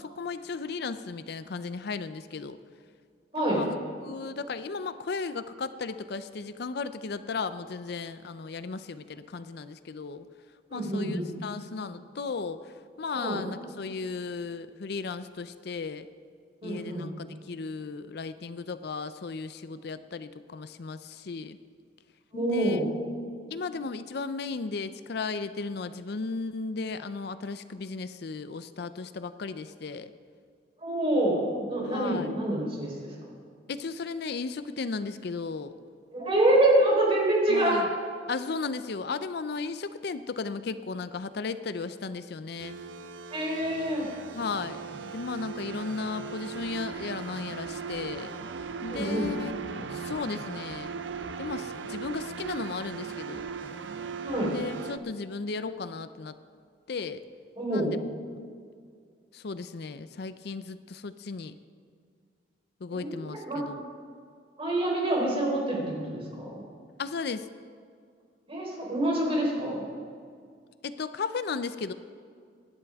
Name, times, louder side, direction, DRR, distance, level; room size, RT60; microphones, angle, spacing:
voice 1, 0.0-2.6 3.4-10.3 10.7-16.1 16.6-21.6 22.3-22.8 23.5-30.1 31.8-32.3 33.7-35.7 37.5-37.9 38.3-42.8 44.3-48.3 48.8-50.9 51.4-53.4 54.4-56.3 56.9-57.2 57.7-58.0 58.3-58.4 59.3-61.6 62.8-63.8 67.0-67.5 70.8-71.9, left 4 dB, 60° left, 12 dB, 0.5 m, -35 dB
voice 2, 10.7-11.3 13.1-13.4 16.6-17.1 22.3-22.9 30.8-32.9 36.1-37.8 43.3-44.1 48.9-49.3 54.2-54.5 57.6-57.9 62.9-63.2 63.5-63.6 64.6-66.6 68.5-69.8, right 1 dB, 30° right, -3 dB, 4.1 m, -26 dB
sound 1, 42.6-55.0, right 5 dB, 80° right, 0.6 m, -38 dB
26.0 x 11.0 x 3.6 m, 2.2 s
head